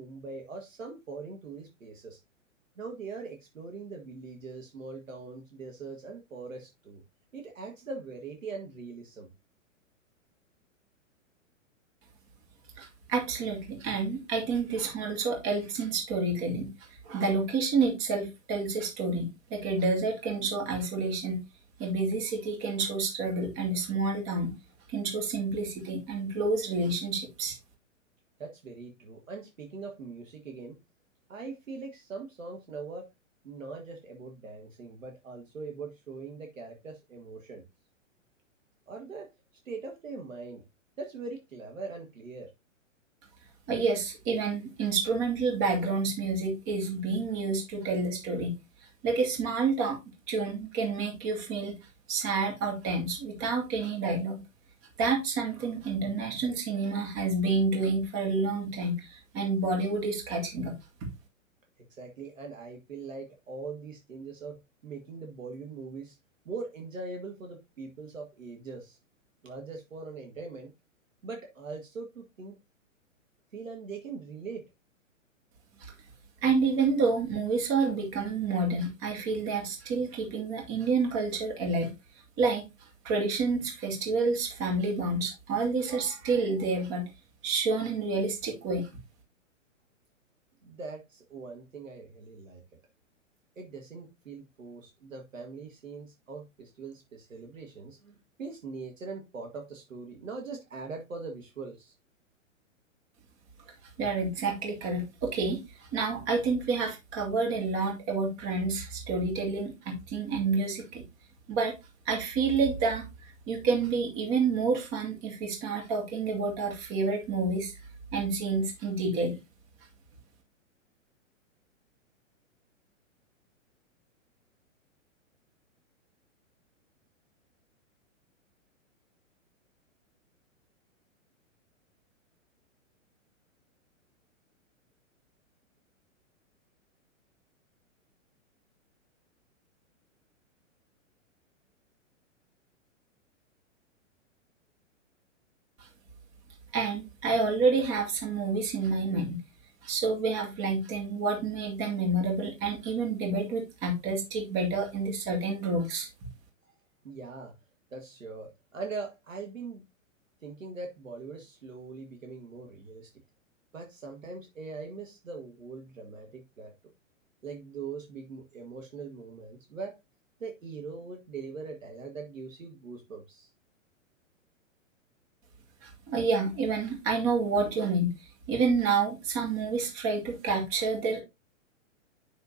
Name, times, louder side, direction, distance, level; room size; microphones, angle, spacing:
voice 1, 0.0-2.2 2.8-7.0 7.3-9.3 28.4-30.8 31.3-33.1 33.4-37.6 38.9-39.3 39.7-40.6 41.0-42.5 61.9-66.2 66.5-69.0 69.4-70.7 71.2-72.6 73.5-74.6 90.6-92.6 93.6-102.0 156.6-156.8 157.0-157.5 157.9-159.8 160.4-163.1 163.7-166.7 167.4-170.0 170.4-173.5, right 4 dB, 75° right, 1.8 m, -41 dB
voice 2, 12.8-16.7 17.0-21.4 21.8-24.5 24.9-27.6 43.7-48.6 49.0-50.0 50.3-51.8 52.1-54.4 55.0-60.7 75.8-75.9 76.4-81.9 82.4-82.6 83.0-87.0 87.4-88.9 104.0-111.0 111.5-111.7 112.1-117.8 118.1-119.4 145.8-145.9 146.7-149.4 149.8-156.1 175.8-181.2, right 3 dB, 30° right, 2.3 m, -29 dB
8.5 x 6.1 x 2.7 m
figure-of-eight pair, 120°, 39 cm